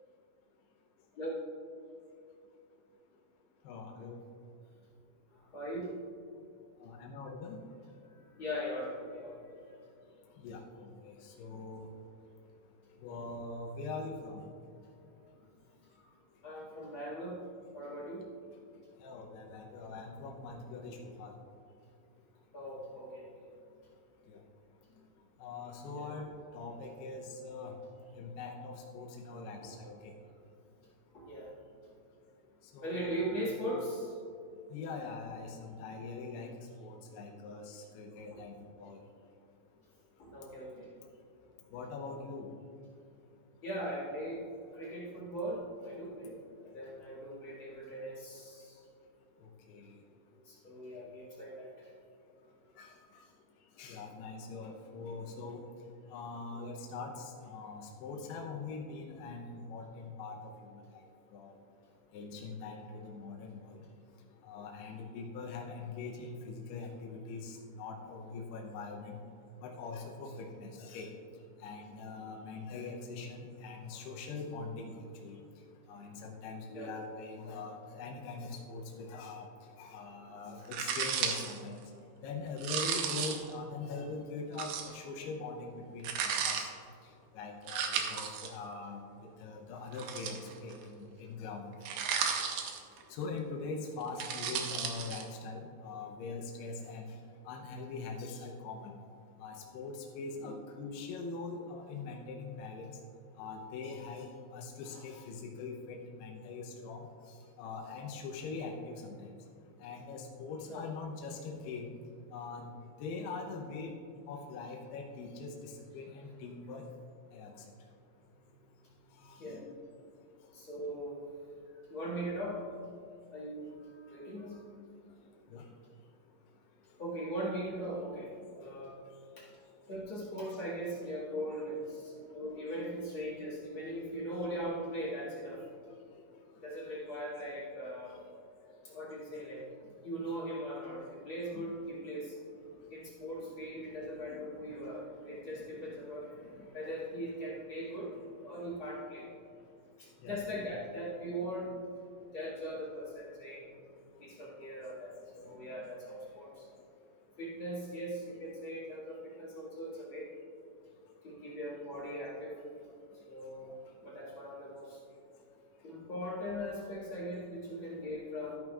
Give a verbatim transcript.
Plus Uh, hello. five. Uh, am I audible? Yeah, you're audible. You're audible. Yeah. Okay. So, uh, where are you from? I'm from Bangalore. What about you? Oh, where, where, uh, I'm from Madhya Pradesh, Bhopal. Oh, okay, okay. Yeah. Uh, so Yeah. our topic is uh, impact of sports in our lifestyle. Okay. Yeah. Okay, do you So, play sports? yeah, yeah, yeah. I, some, I really like sports like uh, cricket and football. Okay, okay. What about you? Yeah, I play cricket, football. I do play. And then I do play table tennis. Okay. So yeah, games like that. Yeah, nice. Uh, for, so uh, let's start. Uh, sports have only been an important part of human life from ancient time to the modern world. Uh, and people have engaged in physical activities not only for environment but also for fitness, okay, and uh, mental relaxation and social bonding actually. Uh, and sometimes we Yeah. are playing uh, any kind of sports with uh, uh, with strangers sometimes. Then uh, there will create, uh, then there will create a social bonding between us, like uh, with us, uh, with the, the other players, okay, in, in ground. So in today's fast-moving uh, lifestyle, uh, where stress and unhealthy habits are common, uh, sports plays a crucial role uh, in maintaining balance. Uh, they help us to stay physically fit, mentally strong, uh, and socially active sometimes. And uh, sports are not just a game; uh, they are the way of life that teaches discipline and teamwork, et cetera. Yeah. So you want me to talk? Are you waiting? Yeah. Okay, you want me to talk? Okay. Uh, so it's a sports, I guess. We are told it's about even if it's strangers, even if you know only how to play, that's enough. It doesn't require like uh, what do you say, like you know him or not. If he plays good, he plays. In sports field, it doesn't matter who you are. It just depends upon whether he can play good or he can't play. Yeah. Just like that. That we won't judge on the person saying he's from here or that. So yeah, that's how sports. Fitness, yes, you can say in terms of fitness also it's a way to keep your body active. So, but that's one of the most important aspects I guess which you can gain from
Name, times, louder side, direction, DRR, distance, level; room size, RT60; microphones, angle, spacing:
voice 1, 3.7-4.2 6.8-7.6 10.4-11.9 13.0-14.4 19.0-21.3 25.4-26.3 26.5-27.7 28.2-30.1 32.7-33.4 34.7-36.5 36.8-39.0 41.7-42.5 49.7-49.9 52.8-52.9 53.8-55.6 56.1-60.5 61.3-61.5 62.1-63.8 64.4-69.2 69.6-71.1 71.6-74.9 75.2-75.4 75.9-79.5 79.8-81.8 82.2-86.6 87.3-89.0 89.4-91.7 93.1-97.1 97.5-98.9 99.4-103.0 103.4-107.0 107.6-109.2 109.8-111.9 112.3-112.7 113.0-113.9 114.3-116.8 117.3-117.5 119.3-119.7 125.5-125.7 141.5-141.8 150.2-150.4, left 4 dB, 80° left, 0 dB, 2.7 m, -42 dB
voice 2, 5.3-6.0 8.1-9.6 14.8-15.2 15.9-16.0 16.4-17.4 17.7-18.2 22.5-23.5 25.0-25.1 25.9-26.1 29.6-29.7 31.1-31.5 32.8-34.1 38.3-38.4 40.2-40.9 43.6-44.4 44.7-46.4 46.6-48.8 50.4-51.9 76.7-76.9 110.7-110.8 118.8-118.9 119.4-119.6 120.5-121.2 121.9-122.7 123.3-124.6 127.0-129.0 129.4-129.5 129.9-136.0 136.6-138.2 138.8-142.4 142.9-149.4 150.0-151.8 152.3-153.7 154.2-156.7 157.4-160.3 161.2-162.6 163.3-165.0 165.8-168.6, equal, 45° left, -6 dB, 1.9 m, -40 dB
sound 1, 80.7-81.6 82.6-83.5 84.6-84.9 86.0-86.6 87.7-88.5 89.9-90.8 91.8-93.0 94.0-95.2, right 7 dB, 75° right, 2.1 m, -34 dB
13.0 x 10.5 x 2.4 m, 2.5 s
omnidirectional pair, 4.8 m